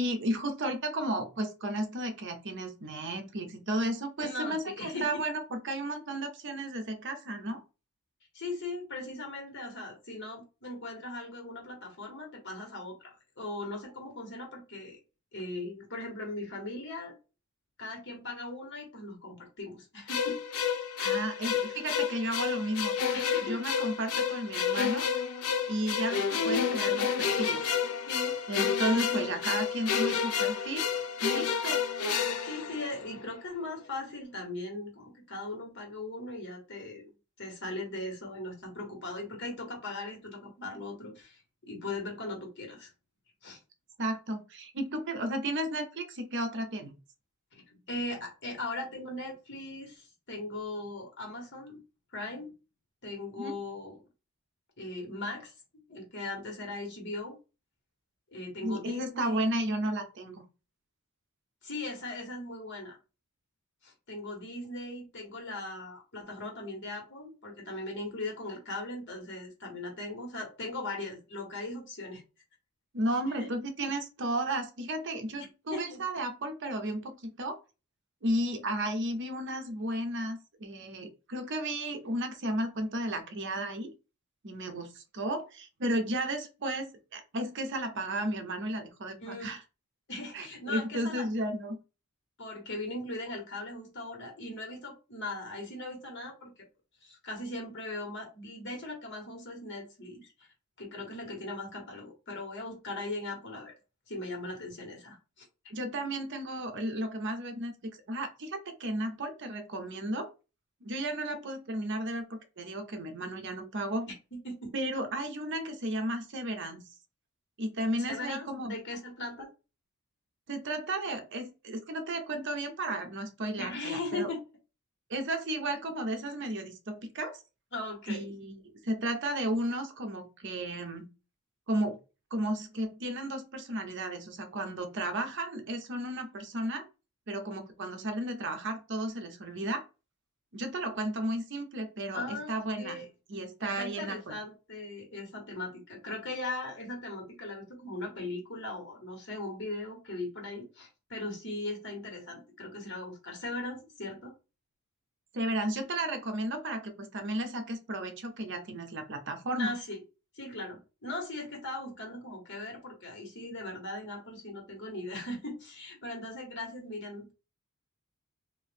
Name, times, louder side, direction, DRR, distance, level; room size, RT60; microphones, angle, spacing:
voice 1, 0.0-7.6 21.0-23.1 23.4-25.1 25.7-27.6 28.5-30.9 31.2-31.8 44.0-46.9 53.4-53.5 58.6-60.4 72.9-77.6 78.2-83.9 84.4-89.6 90.3-91.8 105.7-110.3 110.8-114.1 114.7-116.8 117.6-118.7 120.5-124.3 125.1-127.4 128.1-128.6 128.8-131.1 131.7-132.0 132.3-136.9 137.3-139.8 140.5-143.0 143.3-144.3 155.3-159.7, right 1 dB, 55° right, 7 dB, 0.7 m, -33 dB
voice 2, 4.2-5.2 8.3-15.0 15.3-17.1 17.8-20.4 23.1-23.6 28.1-28.4 28.9-29.6 32.4-37.1 37.4-42.9 43.4-43.6 47.5-51.8 52.1-52.5 53.0-54.0 54.8-55.5 55.9-57.4 58.3-59.4 61.6-63.0 63.8-72.2 73.4-73.5 75.7-76.0 89.2-89.5 90.1-91.2 92.4-96.5 97.0-100.3 100.8-103.7 104.1-105.4 114.3-114.5 118.1-119.5 123.6-124.4 127.7-128.3 142.1-143.1 143.6-154.3 159.6-160.0 160.3-167.3, left 2 dB, 55° left, 1 dB, 1.3 m, -39 dB
sound 1, 20.1-33.3, left 7 dB, 85° left, 0.5 m, -30 dB
3.0 x 2.6 x 3.4 m, 0.30 s
head